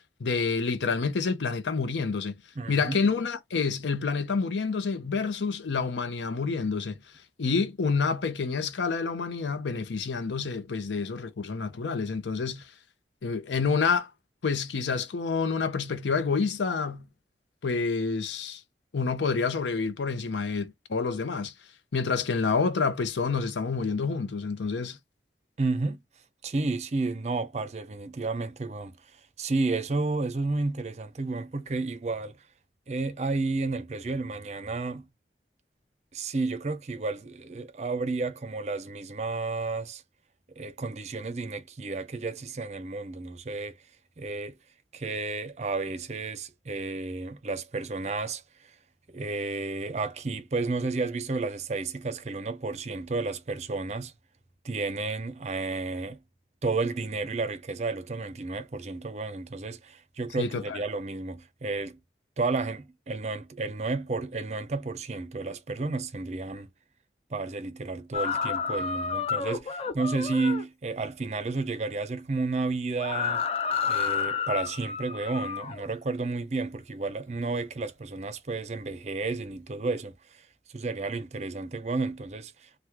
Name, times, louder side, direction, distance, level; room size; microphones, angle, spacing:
voice 1, 0.2-2.4 2.7-7.0 7.4-12.7 13.2-14.1 14.4-17.1 17.6-18.6 18.9-21.5 21.9-25.0 60.4-60.8, left 4 dB, 90° left, 0.6 m, -28 dB
voice 2, 2.6-3.0 25.6-26.0 26.4-28.9 29.4-32.4 32.9-35.1 36.1-40.0 40.6-43.8 44.2-44.6 44.9-48.7 49.1-54.1 54.6-56.2 56.6-62.0 62.4-66.7 67.3-73.4 73.8-80.5 80.7-82.8, right 3 dB, 40° right, 0.5 m, -32 dB
sound 1, 68.1-70.7 73.0-75.9, left 6 dB, 35° left, 0.4 m, -30 dB
3.4 x 2.2 x 2.9 m
head